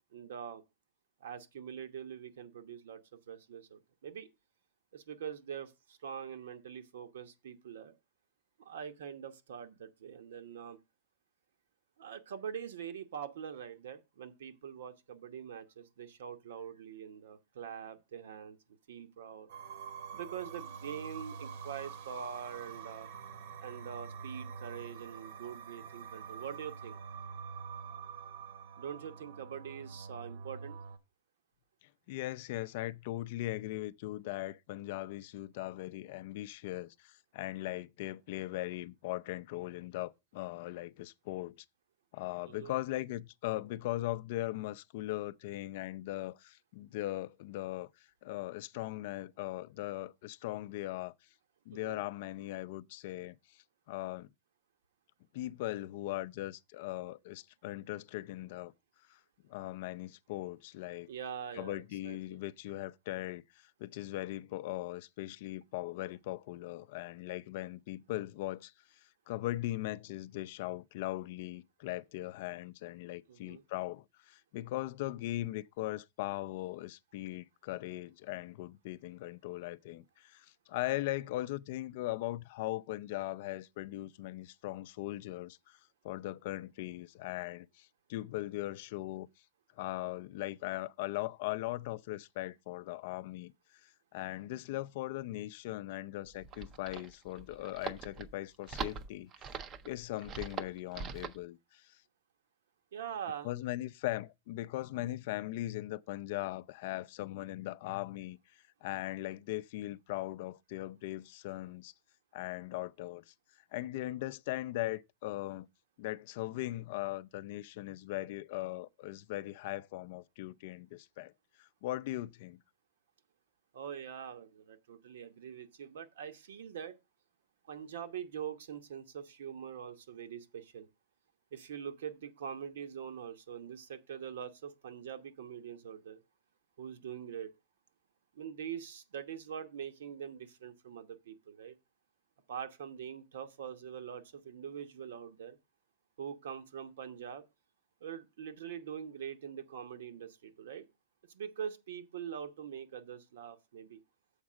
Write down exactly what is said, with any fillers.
and uh, as cumulatively we can produce lots of wrestlers out there. Maybe it's because they're strong and mentally focused people are. I kind of thought that way, and then um, uh, kabaddi is very popular right there. When people watch kabaddi matches, they shout loudly and uh, clap their hands and feel proud because the game requires power and uh, and uh, speed, courage, and good breathing control. What do you think? Don't you think kabaddi is uh, important? Yes, yes, I totally agree with you that Punjabi's youth are very ambitious and like they play a very important role in the uh, like sports. Uh, Mm-hmm. because like it's uh, because of their muscular thing and the the the uh, strongness uh, the strong they are. There Mm-hmm. are many, I would say, uh, people who are just uh, ist- interested in the uh, many sports like Yeah, yeah, kabaddi, exactly. which you have told, which is very po- uh, especially po- very popular. And like when people watch kabaddi matches, they shout loudly, clap their hands, and like feel Mm-hmm. proud because the game requires power, speed, courage, and good breathing control. I think I like also think about how Punjab has produced many strong soldiers for the countries and people there show uh, like a, a lot a lot of respect for the army and this love for the nation and the sacrifice for the uh, and sacrifice for safety is something very honorable Yeah. because many fam because many families in the Punjab have someone in the army and like they feel proud of their brave sons and daughters and they understand that uh, that serving uh, the nation is very uh, is very high form of duty and respect. What do you think? Oh, yeah. I totally agree with you. But I feel that Punjabi jokes and sense of humor also very special. If you look at the comedy zone also in this sector, there are lots of Punjabi comedians out there who's doing great. I mean, these that is what making them different from other people, right? Apart from being tough, also there are lots of individual out there who come from Punjab are literally doing great in the comedy industry too, right? It's because people love to make others laugh, maybe.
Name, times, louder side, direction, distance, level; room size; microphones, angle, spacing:
voice 1, 0.1-0.6 1.2-3.0 3.3-4.3 4.9-7.9 8.6-10.8 12.0-18.6 18.9-19.5 20.1-23.1 23.6-27.0 28.8-30.8 42.5-42.7 51.7-52.0 61.1-62.2 73.3-73.6 102.9-103.5 123.7-127.0 127.7-130.9 131.5-136.2 136.8-137.5 138.3-141.7 142.5-145.6 146.2-147.4 148.0-150.9 151.3-154.0, right 8 dB, 80° right, 1.1 m, -43 dB
sound 1, 19.5-31.0, right 6 dB, 55° right, 0.9 m, -46 dB
voice 2, 32.1-41.5 42.1-51.1 51.7-54.3 55.3-58.7 59.1-59.2 59.5-61.1 61.5-69.0 69.3-85.8 86.0-89.3 89.8-93.5 93.8-99.3 99.8-102.0 103.4-108.4 108.8-111.9 112.3-113.3 113.7-115.7 116.0-121.3 121.6-122.6, left 16 dB, 45° left, 0.4 m, -39 dB
sound 2, 96.3-101.4, right 5 dB, 20° right, 0.4 m, -42 dB
7.2 x 4.8 x 6.1 m
supercardioid pair, 175°, 0 cm